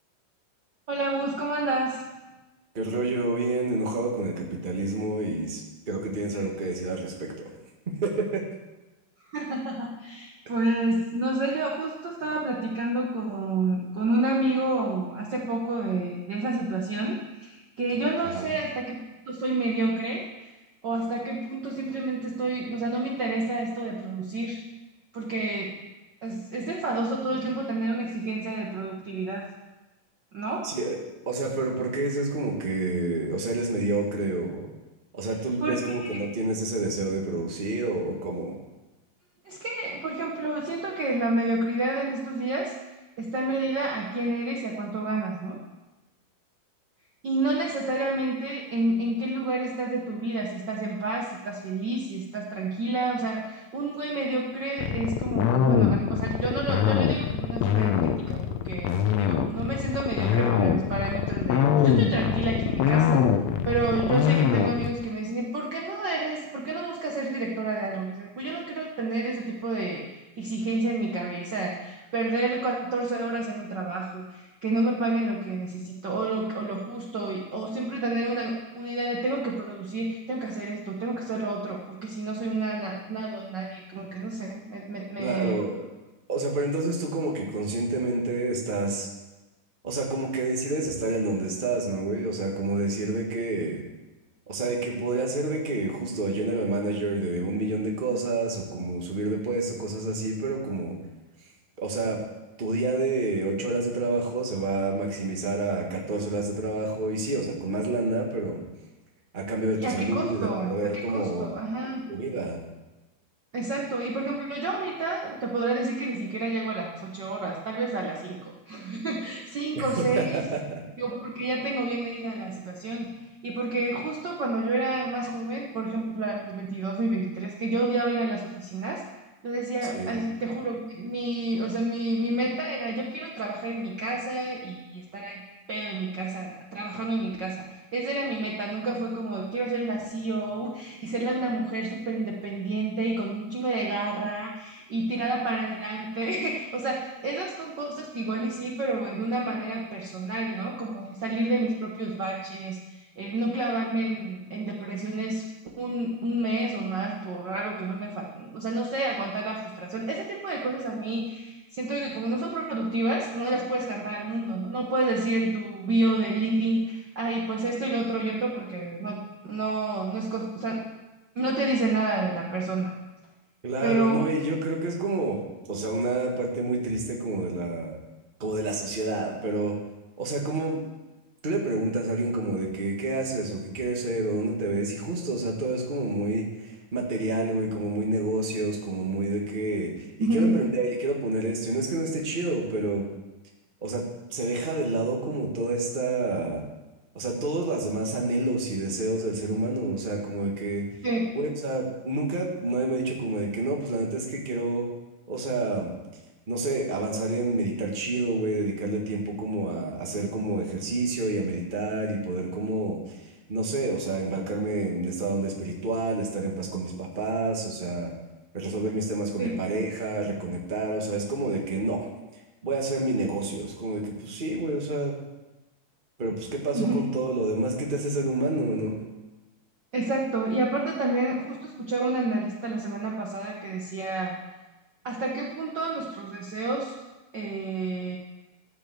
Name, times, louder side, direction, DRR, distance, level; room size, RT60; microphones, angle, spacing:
voice 1, 0.9-2.0 6.3-6.5 9.3-19.0 19.3-20.5 20.8-24.6 25.1-25.7 26.2-29.5 30.3-30.7 35.6-36.2 39.4-42.7 43.2-45.6 47.2-63.2 63.6-70.0 70.4-85.6 109.8-112.1 113.5-120.4 121.0-123.2 123.4-129.0 129.4-135.4 135.7-155.4 155.8-170.8 171.3-172.9 173.8-174.3 190.2-190.6 201.0-201.3 219.4-219.6 226.7-227.0 229.9-234.3 235.0-236.9 237.3-238.2, right 2 dB, 80° right, -2 dB, 1.0 m, -29 dB
voice 2, 2.7-7.5 7.9-8.4 18.2-18.5 30.6-31.0 31.3-34.7 35.1-38.6 85.2-85.8 86.3-89.1 89.8-93.8 94.5-101.0 101.8-102.2 102.6-108.6 109.3-111.5 112.1-112.6 119.7-120.8 129.9-130.1 173.6-175.4 175.7-177.9 178.4-179.7 180.2-180.8 181.4-193.1 193.8-194.0 194.3-196.6 197.1-200.8 201.3-204.9 205.3-205.9 206.5-218.1 218.5-222.1 222.6-225.1 226.2-228.9, right 2 dB, 40° right, 0 dB, 0.7 m, -28 dB
sound 1, 54.8-64.9, left 8 dB, 85° left, 1.5 m, -23 dB
14.0 x 5.1 x 7.8 m, 1.1 s
omnidirectional pair, 3.8 m